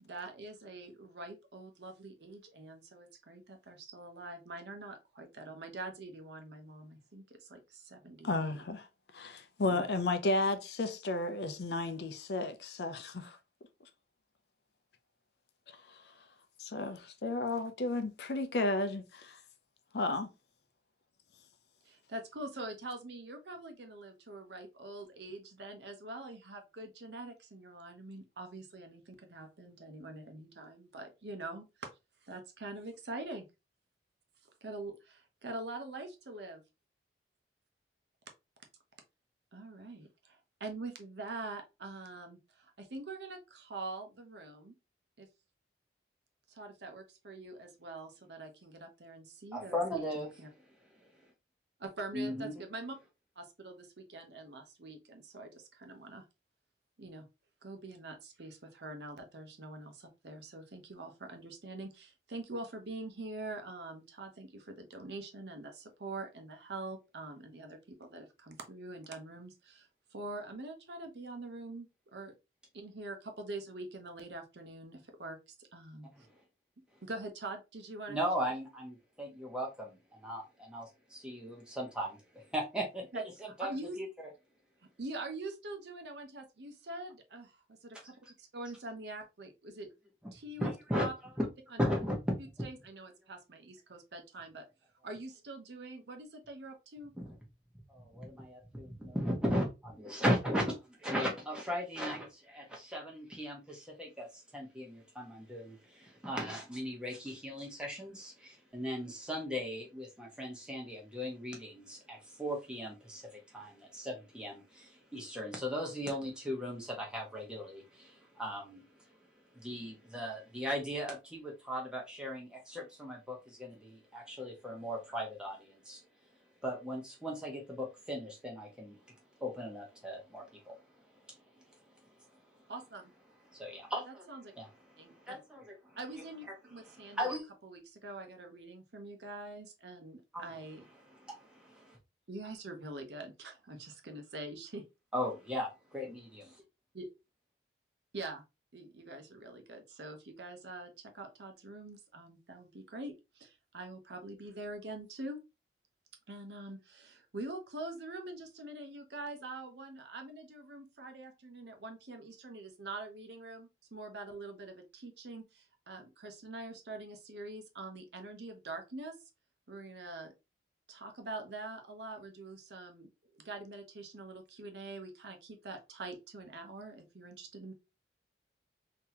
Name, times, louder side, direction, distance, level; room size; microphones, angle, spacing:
voice 1, 0.0-8.6 9.7-9.8 21.8-31.9 32.2-33.5 34.6-36.6 39.5-44.7 45.2-45.3 46.5-50.5 51.8-53.0 53.4-56.2 57.0-57.2 57.6-71.9 72.1-72.3 72.7-76.1 77.0-78.2 83.1-83.2 83.6-84.0 85.0-89.9 90.3-91.1 91.7-91.8 92.6-94.6 95.0-97.1 132.7-133.1 134.1-134.4 135.0-135.4 136.0-137.4 137.6-140.9 142.3-144.8 146.9-147.1 148.1-148.4 148.7-155.4 156.3-169.1 169.7-170.3 170.9-173.1 173.3-177.7, right 2 dB, 75° right, 0.8 m, -45 dB
voice 2, 8.2-8.9 9.1-13.4 15.7-16.0 16.6-19.4 19.9-20.3, left 2 dB, 70° left, 0.5 m, -33 dB
voice 3, 49.5-50.3 52.1-52.5 76.2-76.3 78.1-82.2 82.5-83.0 83.6-83.7 84.0-84.1 90.6-91.1 91.8-92.2 92.6-92.7 97.2-97.4 97.9-118.8 119.5-126.0 126.6-129.0 129.4-130.7 131.3-131.6 133.5-134.3 134.6-134.7 134.9-136.0 136.9-137.5 140.3-140.5 141.2-142.0 145.1-146.6, equal, 5° right, 1.1 m, -37 dB
3.7 x 2.8 x 2.8 m
head